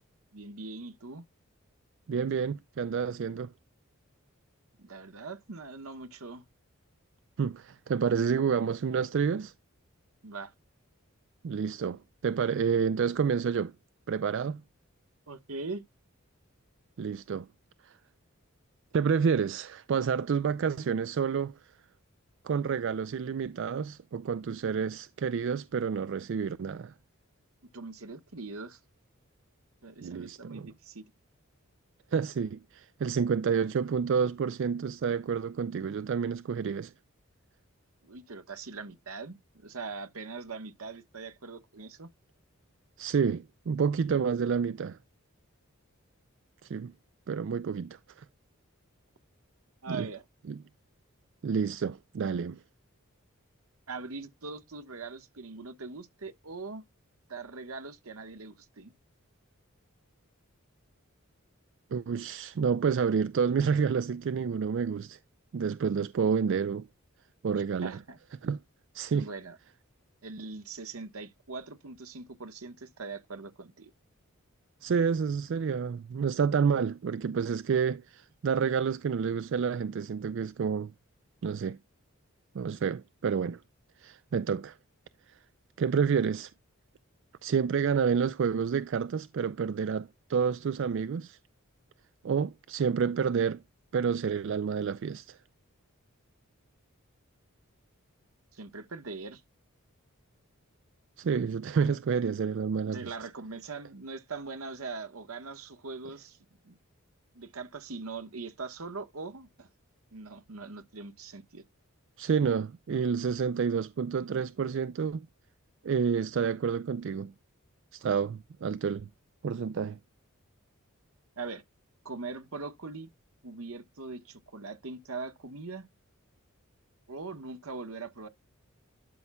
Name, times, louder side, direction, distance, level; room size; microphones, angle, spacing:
voice 1, 0.3-1.2 4.8-6.4 10.2-10.5 15.3-15.8 27.7-28.8 29.8-31.0 38.0-42.1 49.8-50.2 53.9-56.8 57.3-58.9 67.5-68.2 69.1-69.6 70.2-73.9 98.5-99.4 102.8-106.4 106.6-106.8 107.3-109.7 110.1-111.6 121.4-121.6 122.0-123.1 123.4-125.9 127.1-128.3, right 4 dB, 80° right, 1.2 m, -41 dB
voice 2, 2.1-3.5 7.4-9.5 11.4-13.7 14.1-14.6 17.0-17.5 17.8-17.9 18.9-21.6 22.4-26.9 30.0-30.7 32.1-36.9 43.0-45.0 46.6-46.9 47.3-48.2 49.9-50.1 50.5-50.6 51.4-52.6 61.9-65.2 65.5-66.9 67.4-68.0 68.4-68.6 68.9-69.3 74.8-80.9 81.4-81.8 82.5-83.6 84.0-84.8 85.3-85.4 85.8-86.5 87.4-91.4 92.2-93.6 93.9-95.4 101.2-103.1 112.2-115.3 115.8-117.3 117.9-119.1 119.4-120.0, right 6 dB, 55° right, 0.3 m, -29 dB
12.0 x 5.5 x 2.3 m
head